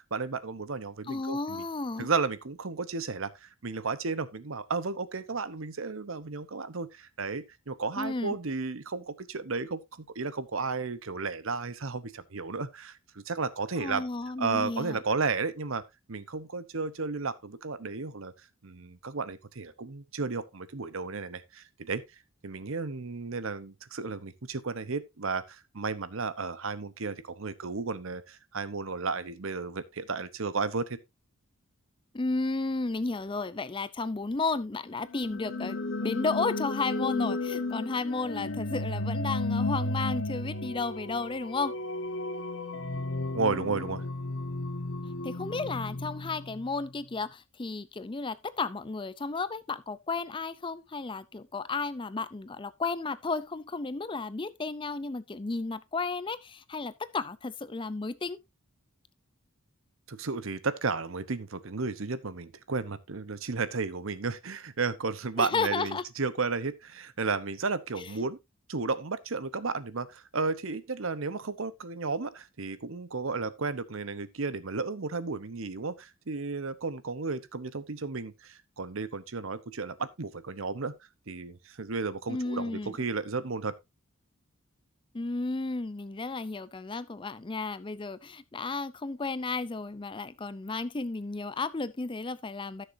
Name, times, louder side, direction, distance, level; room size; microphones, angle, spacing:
voice 1, 0.0-1.6 2.0-14.0 14.4-15.8 16.1-18.3 18.6-22.0 22.4-31.0 43.3-44.0 60.1-68.4 68.7-80.9 81.3-83.7, right 4 dB, 65° right, 0.9 m, -33 dB
voice 2, 1.1-2.1 8.0-8.4 13.7-15.0 32.1-41.7 45.2-58.4 65.4-66.0 67.9-68.1 82.3-83.0 85.1-92.8, left 3 dB, 25° left, 0.5 m, -33 dB
sound 1, 35.1-47.0, left 2 dB, 60° left, 1.1 m, -34 dB
15.5 x 6.6 x 2.7 m
head